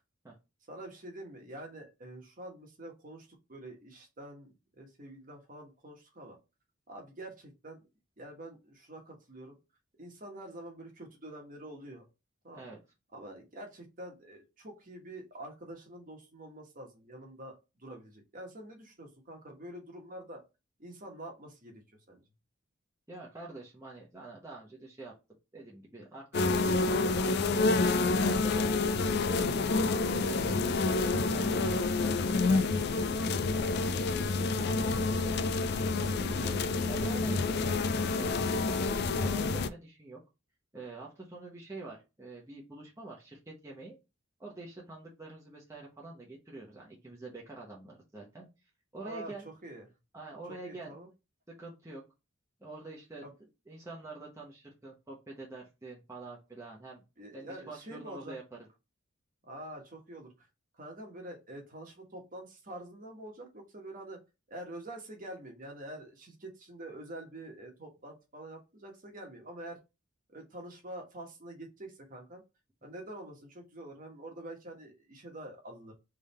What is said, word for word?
Heh. Sana bir şey diyeyim mi? Yani e, şu an mesela konuştuk böyle işten, e, sevgiliden falan konuştuk ama abi gerçekten yani ben şuna katılıyorum. İnsan her zaman böyle kötü dönemleri oluyor. Tamam mı? Evet. Ama gerçekten e, çok iyi bir arkadaşının, dostunun olması lazım. Yanında durabilecek. Yani sen ne düşünüyorsun kanka? Böyle durumlarda insan ne yapması gerekiyor sence? Ya kardeşim hani sana daha önce de şey yaptım. Dediğim gibi arkadaşlık arkadaşlıktan işin yok. Ee, hafta sonu bir şey var. Ee, bir buluşma var. Şirket yemeği. Orada işte tanıdıklarımızı vesaire falan da getiriyoruz. Yani ikimiz de bekar adamlarız zaten. Oraya Aa, gel. çok iyi. Aynen, oraya Çok iyi, gel. tamam. Sıkıntı yok. Orada işte Ya, insanlarla tanışırsın, sohbet edersin falan filan. Hem e, senin iş ya şey mi başvurunu burada olacak? yaparız. Aa, çok iyi olur. Kankam böyle e, tanışma toplantısı tarzında mı olacak yoksa böyle hani eğer özelse gelmeyeyim. Yani eğer şirket içinde özel bir e, toplantı falan yapılacaksa gelmeyeyim. Ama eğer e, tanışma faslına geçecekse kankam, ya neden olmasın, çok güzel olur. Hem orada belki hani işe de alınır.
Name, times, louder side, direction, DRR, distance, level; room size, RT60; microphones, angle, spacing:
voice 1, 0.7-6.4 6.9-7.8 8.2-9.6 10.0-12.0 12.4-12.7 13.1-20.4 20.8-22.2 30.2-31.6 49.0-49.3 49.6-49.9 50.6-51.1 53.2-53.3 57.2-58.3 59.4-60.5 60.7-64.2 64.5-69.8 70.3-72.4 72.8-75.9, right 1 dB, 40° right, 2 dB, 1.3 m, -46 dB
voice 2, 23.1-25.1 25.5-30.1 30.6-30.8 31.3-33.1 33.5-35.8 36.1-36.6 36.9-37.8 38.1-40.2 40.7-44.0 44.4-48.5 48.9-49.5 50.1-50.9 51.6-52.0 52.6-53.2 53.7-57.0 57.3-58.6, right 2 dB, 15° right, -3 dB, 0.9 m, -46 dB
sound 1, 26.3-39.7, left 3 dB, 50° left, 0.4 m, -28 dB
3.6 x 3.5 x 4.2 m, 0.26 s
head